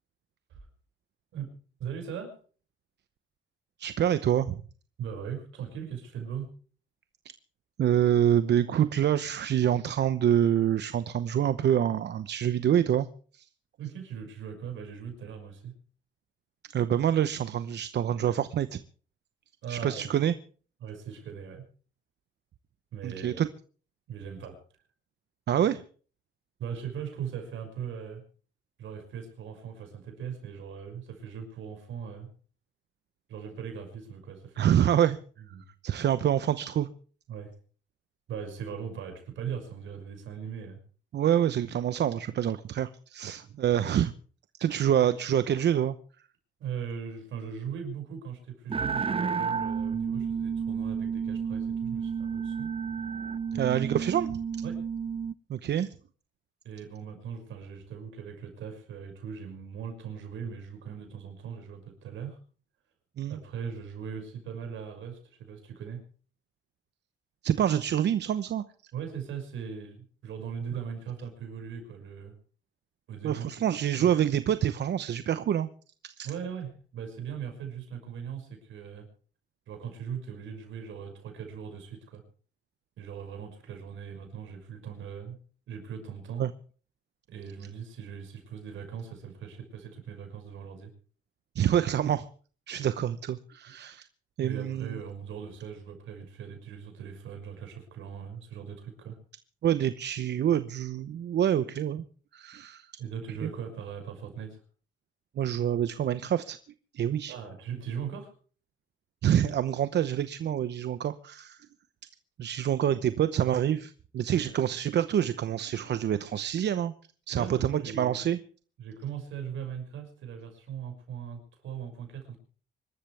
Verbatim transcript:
Euh, Salut, ça va? Super, et toi? Bah ouais, écoute, tranquille, qu'est-ce que tu fais de beau? Euh, bah écoute, là, je suis en train de, je suis en train de jouer un peu à un, un petit jeu vidéo, et toi? Ok, tu joues, tu joues à quoi? Bah j'ai joué tout à l'heure moi aussi. Euh, bah moi, là, je suis en train de, j'étais en train de jouer à Fortnite. Je sais pas si Ah, tu connais. ouais, si, je connais, ouais. Ok, Mais, toi, t- mais j'aime pas. ah ouais? Bah je sais pas, je trouve que ça fait un peu euh, genre F P S pour enfants, enfin c'est un T P S, mais genre euh, ça fait jeu pour enfants. euh, genre j'aime pas les graphismes, quoi, ça fait un peu. Ah ouais? Ça fait un peu enfant, tu trouves? Ouais. Bah c'est vraiment pas, tu peux pas dire, ça on dirait des dessins animés. euh. Ouais, ouais, c'est clairement ça. Moi, je peux pas dire le contraire. Euh, toi, tu joues à, tu joues à quel jeu, toi? Euh, Enfin, je jouais beaucoup quand j'étais plus jeune à LoL. Euh, au niveau, je faisais des tournois avec des cash prize et tout, je me suis fait un peu de sous. Euh, League of Mais Legends? ouais. Ok. Et bon, maintenant, je, enfin, je, je t'avoue qu'avec le taf euh, et tout, j'ai moins le temps de jouer, mais je joue quand même de temps en temps. J'ai joué un peu tout à l'heure. Hmm. Après, je jouais aussi pas mal à Rust, je sais pas si tu connais. C'est pas un jeu de survie, il me semble, ça? Ouais, c'est ça, c'est genre dans l'idée d'un Minecraft un peu évolué, quoi. Le... Au Ouais, début, franchement, j'ai joué c'était. avec des potes et franchement, c'est super cool, hein. Ouais, ouais, bah c'est bien, mais en fait, juste l'inconvénient, c'est que euh, genre quand tu joues, t'es obligé de jouer genre trois quatre jours de suite, quoi. Et genre vraiment toute la journée. Et maintenant, j'ai plus le temps que... j'ai plus autant de Ouais. temps. Et je me dis, si je, si je pose des vacances, ça me ferait chier de passer toutes mes vacances devant l'ordi. Ouais, clairement. Je suis d'accord avec toi. Et, Mais après, hum, euh, en dehors de ça, je joue après vite fait à des petits jeux sur téléphone, genre Clash of Clans, euh, ce genre de trucs, quoi. ouais, des petits, ouais, du- ouais, ok, ouais. Et toi, tu joues à Ok. quoi à part, à part Fortnite? Moi, je joue à, bah, du coup, à Minecraft. Et oui, Ah, tu tu y joues encore? à mon grand âge, effectivement, ouais, j'y joue encore. J'y joue encore avec des potes, ça m'arrive. Mais tu sais que j'ai commencé super tôt. J'ai commencé, je crois que je devais être en sixième, hein. C'est un Ouais, moi pote à moi aussi, qui m'a j'ai lancé. j'ai commencé à jouer à Minecraft, c'était la version un point trois ou un point quatre, un truc.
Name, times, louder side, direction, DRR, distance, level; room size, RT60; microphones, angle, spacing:
voice 1, 1.8-2.4 5.0-6.5 13.8-15.8 19.6-20.1 20.8-21.6 22.9-23.4 24.1-24.6 26.6-28.2 28.8-32.3 33.3-34.9 35.4-35.6 37.3-37.5 38.3-40.8 46.6-52.8 53.5-53.8 54.6-54.8 56.6-62.4 63.3-66.0 68.9-72.4 73.1-74.3 76.2-79.1 79.7-82.2 83.0-85.4 85.7-86.5 87.3-90.9 94.4-99.2 103.0-104.6 107.3-108.3 114.3-114.5 117.3-118.2 118.8-122.4, right 7 dB, 75° right, 5 dB, 6.1 m, -39 dB
voice 2, 3.8-4.6 7.8-13.1 13.3-13.5 16.7-18.8 19.7-20.3 23.0-23.5 25.5-25.8 34.6-35.2 35.8-36.9 41.1-44.1 44.6-46.0 53.5-54.4 55.5-55.9 63.2-63.4 67.4-68.6 73.2-75.7 76.0-76.3 86.4-86.5 91.5-92.3 92.7-94.1 94.4-95.0 99.6-102.0 102.3-102.9 103.4-103.5 105.4-106.6 106.9-107.3 109.2-111.6 112.4-116.9 117.3-118.4, right 10 dB, 60° right, 13 dB, 0.9 m, -26 dB
sound 1, 48.7-55.3, right 6 dB, 30° right, 0.6 m, -31 dB
25.5 x 13.0 x 3.4 m, 0.40 s
cardioid pair, 90°, 20 cm